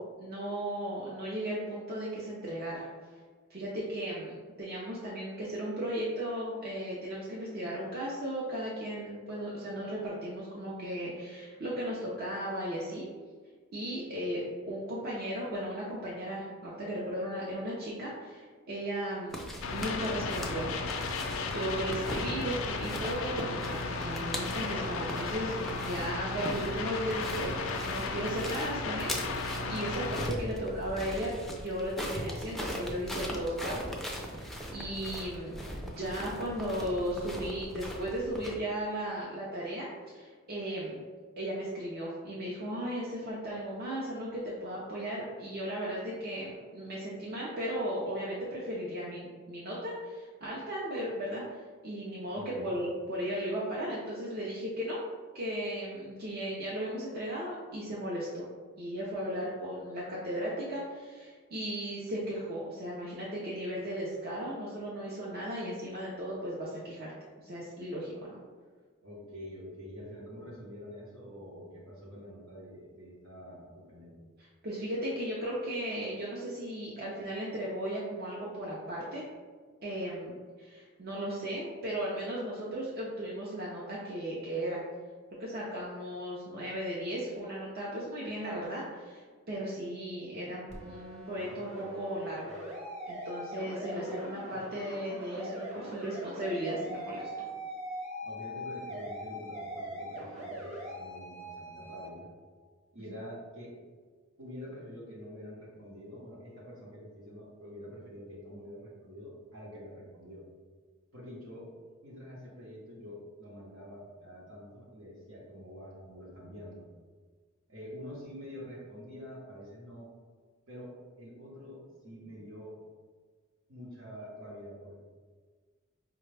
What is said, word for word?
no no llegué al punto de que se entregara. Fíjate que, mm, teníamos también que hacer un proyecto, eh, teníamos que investigar un caso, cada quien, pues, no o sea, nos repartimos como que lo que nos tocaba y así. Y, eh, un compañero, bueno, una compañera, ahorita que recuerdo era una era una chica, ella mm, nunca respondió. Yo le escribí, le escribí todo y nunca me respondió. Entonces, ya cuando terminó le dije: "No quiero hacer nada, está bien". Y esa parte que le tocaba a ella, yo la terminé haciendo, o sea, yo hice todo el trabajo. Y ya cuando subí, después de subir ya la la tarea, em, ella me escribió y me dijo: "Ay, hace falta algo más, algo que te pueda apoyar". Y yo la verdad es de que me sentí mal, pero obviamente preferiría mi mi nota alta, ver ¿verdad? Y ni modo que por por ella lo iba a parar. Entonces le dije que no, que que ya ya lo habíamos entregado y se molestó. Y ella fue a hablar con la catedrática y se quejó. O sea, imagínate qué nivel de descaro, no solo no hizo nada y encima de todo, pues vas a quejarte. O sea, es ilógico, ¿no? Okey, okey. ¿Y al final cómo resolvieron eso o o qué pasó con la nota de de esta compañera? Pues fíjate que yo creo que yo no sé si al final le entregó ella como algo por aparte, em, no lo sé, pero al menos nosotros obtuvimos la nota que que era. Creo que sacamos nueve de diez, fue una nota, pues, muy bien, la verdad, pero sí era un proyecto un poco largo. Entonces, el hacer una parte de de ella solo por su responsabilidad sí me molestó. Ah, fíjate que ahora que dijiste lo lo por su propia responsabilidad sí me dio bastante rabia. Y era que hubiera preferido que no me hubieran respondido, bueno, esta persona que te estoy diciendo hubiera preferido que no me hubieran respondido a lo que me respondió. Porque yo, mientras hacía el proyecto, yo lo marcaba cada tanto y le decía cómo va, cómo lo están viendo. Eh, uno sí medio respondía, a veces no, pero el otro sí me dio mucha rabia por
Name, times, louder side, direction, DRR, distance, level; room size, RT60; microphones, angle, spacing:
voice 1, 0.0-2.9 3.5-13.1 13.7-20.7 21.0-21.1 21.5-35.6 35.8-39.9 40.1-41.0 41.4-51.4 51.8-55.0 55.3-58.5 58.8-67.1 67.4-68.4 74.6-79.2 79.8-84.8 85.4-92.6 93.1-97.5, equal, 45° right, -6 dB, 0.6 m, -36 dB
sound 1, 19.3-38.6, equal, ahead, 0.4 m, -40 dB
sound 2, 19.6-30.3, left 3 dB, 70° left, 0.4 m, -35 dB
voice 2, 52.3-52.8 69.0-74.1 98.2-102.3 102.9-103.8 104.4-110.4 111.1-111.7 112.0-116.8 117.7-120.1 120.7-120.9 121.2-122.7 123.7-124.9, equal, 80° right, -7 dB, 1.0 m, -46 dB
sound 3, 90.7-102.1, equal, 30° right, 1.0 m, -41 dB
4.8 x 2.2 x 3.2 m, 1.5 s
head